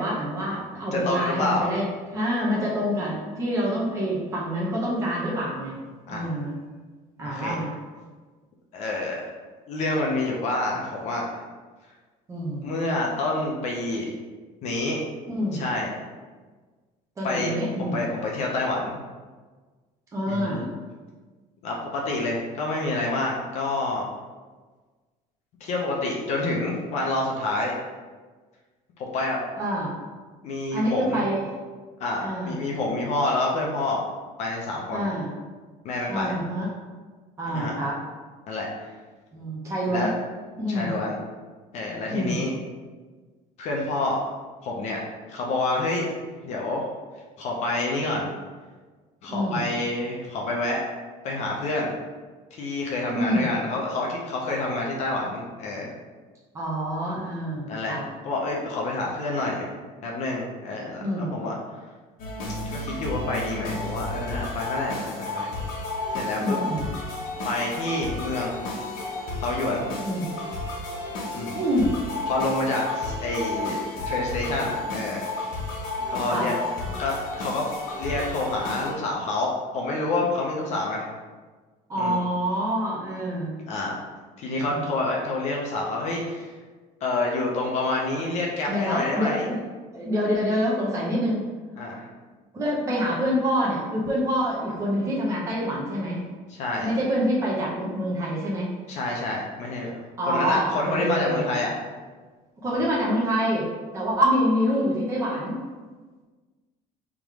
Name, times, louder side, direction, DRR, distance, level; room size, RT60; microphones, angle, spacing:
voice 1, 0.0-5.8 6.1-6.5 7.2-7.7 12.3-12.7 15.3-15.6 17.2-18.0 20.1-20.7 29.6-29.9 30.7-31.4 32.2-32.6 34.9-35.3 36.1-36.7 37.4-38.0 39.3-40.1 40.6-40.9 42.1-42.4 49.3-49.7 53.1-53.5 56.5-58.0 61.0-61.3 66.4-66.9 70.0-70.3 71.5-71.9 76.0-76.5 76.9-77.0 81.9-83.5 84.7-84.9 88.7-89.6 89.9-91.4 92.5-96.2 96.8-98.7 100.2-101.5 102.6-103.7 103.9-105.6, equal, 20° right, -5 dB, 0.8 m, -26 dB
voice 2, 0.9-1.7 6.1-6.3 7.2-7.6 8.7-9.2 9.7-11.4 12.6-14.1 14.6-15.0 15.5-15.9 17.2-19.0 20.3-20.6 21.6-24.1 25.6-27.7 29.0-29.4 30.4-31.2 32.0-34.0 34.4-35.1 35.8-36.3 37.5-37.8 38.5-38.7 39.9-40.1 40.7-41.2 41.7-42.5 43.6-44.2 44.6-45.0 45.3-46.8 47.4-48.3 49.2-50.8 51.2-51.9 52.5-55.9 57.7-58.0 58.2-59.7 60.0-61.6 62.7-65.5 66.1-66.6 67.4-68.6 69.4-69.9 71.3-71.6 72.3-75.3 76.1-76.6 77.0-77.7 78.0-81.1 82.0-82.2 83.7-83.9 84.4-86.5 87.0-89.5 91.8-92.0 96.5-96.9 98.9-100.0 100.3-101.7 102.7-102.8, left 2 dB, 50° left, -1 dB, 0.7 m, -28 dB
sound 1, 62.2-78.9, left 2 dB, 70° left, 1.2 m, -32 dB
3.7 x 3.0 x 4.8 m, 1.4 s
cardioid pair, 165°, 15 cm